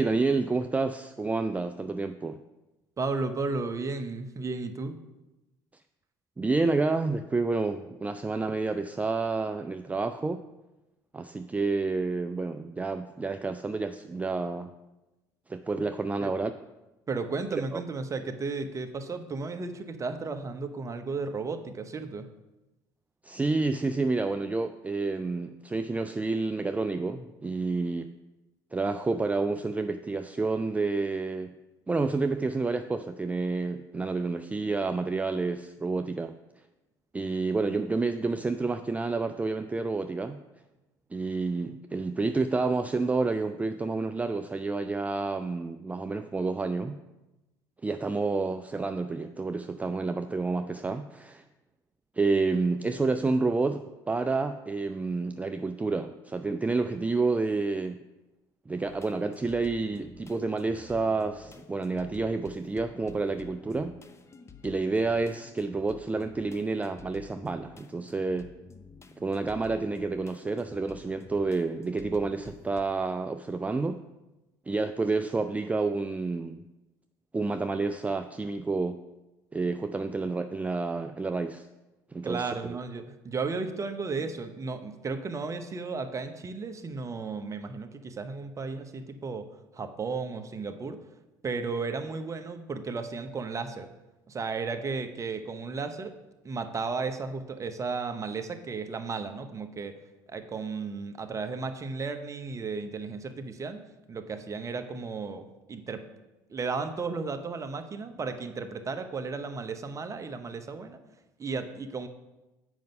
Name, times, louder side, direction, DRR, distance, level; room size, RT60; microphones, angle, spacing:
voice 1, 0.0-2.4 6.4-10.4 11.1-14.7 15.5-16.5 17.7-17.8 23.2-28.1 28.7-31.5 31.9-36.3 37.1-40.4 41.1-47.0 47.8-51.4 52.2-58.0 58.7-63.9 64.6-68.5 69.2-74.0 74.7-76.6 77.3-79.0 79.5-81.7 82.1-82.8, right 3 dB, 15° right, 8 dB, 0.4 m, -29 dB
voice 2, 3.0-5.0 16.2-16.3 17.1-22.3 82.2-89.5 89.7-91.0 91.4-93.9 94.3-96.2 96.4-100.0 100.3-103.8 104.1-106.0 106.5-111.0 111.4-112.1, right 4 dB, 30° right, 8 dB, 0.9 m, -34 dB
sound 1, 58.8-72.8, left 5 dB, 25° left, 0.8 m, -50 dB
7.5 x 5.3 x 5.4 m, 1.0 s
hypercardioid pair, 70°, 10 cm